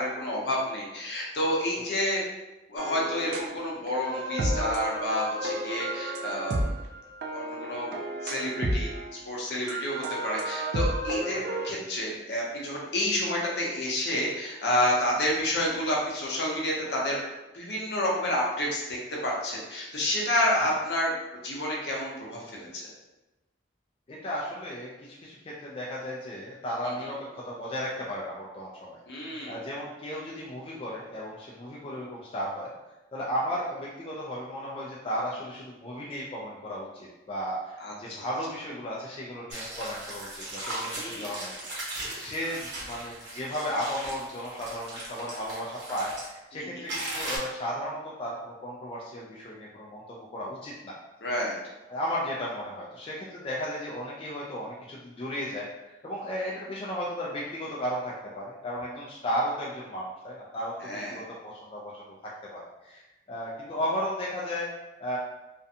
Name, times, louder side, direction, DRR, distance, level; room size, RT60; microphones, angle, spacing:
voice 1, 0.0-2.2 2.7-6.7 7.3-8.0 8.2-8.9 9.3-17.2 17.5-21.1 21.4-22.9 27.0-27.1 29.1-29.6 37.8-38.2 41.0-41.3 46.5-46.8 51.2-51.6 60.8-61.2, left 1 dB, 65° left, -3 dB, 0.7 m, -29 dB
sound 1, 2.8-3.6 3.9-9.2 9.7-11.7, right 1 dB, 60° right, 0.3 m, -31 dB
voice 2, 24.1-32.7 33.1-41.5 41.8-50.9 51.9-63.0 63.3-64.7 65.0-65.2, equal, 30° left, -5 dB, 0.3 m, -35 dB
sound 2, 39.5-46.3 46.9-47.4, right 1 dB, 90° right, 0.9 m, -37 dB
2.5 x 2.2 x 2.7 m, 1.0 s
head